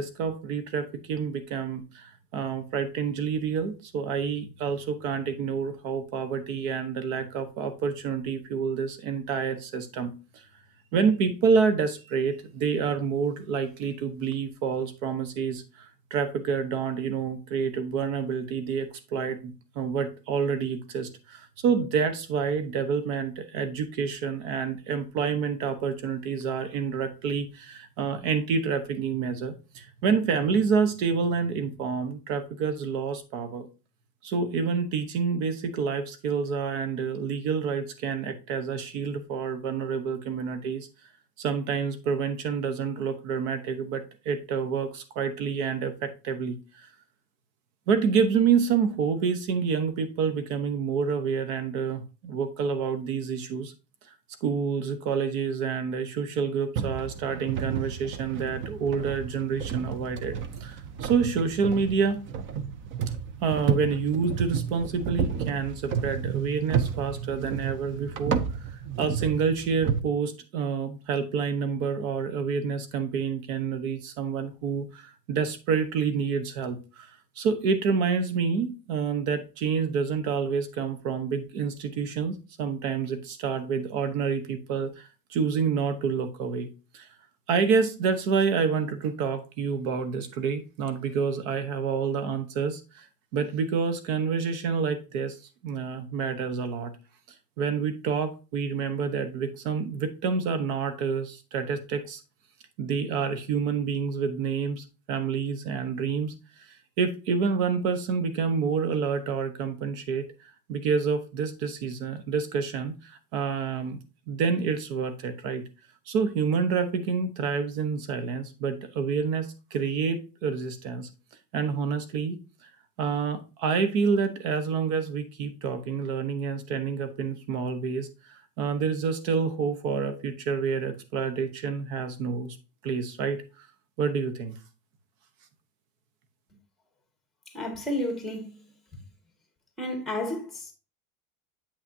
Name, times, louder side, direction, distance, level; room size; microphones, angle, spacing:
voice 1, 0.0-10.5 10.9-33.7 34.2-40.9 41.4-46.9 47.9-53.7 54.4-60.3 60.6-62.3 63.4-68.4 68.7-77.1 77.4-86.7 86.9-87.1 87.5-93.1 93.3-95.4 95.6-96.9 97.6-102.2 102.8-114.0 114.3-115.6 116.1-121.1 121.5-122.7 123.0-132.6 132.8-133.7 134.0-134.5, right 6 dB, 70° right, 1.1 m, -28 dB
sound 1, 56.8-70.0, right 7 dB, 30° right, 0.4 m, -32 dB
voice 2, 137.5-138.5 139.8-140.7, left 1 dB, ahead, 1.9 m, -31 dB
8.3 x 5.9 x 2.7 m
cardioid pair, 155°, 42 cm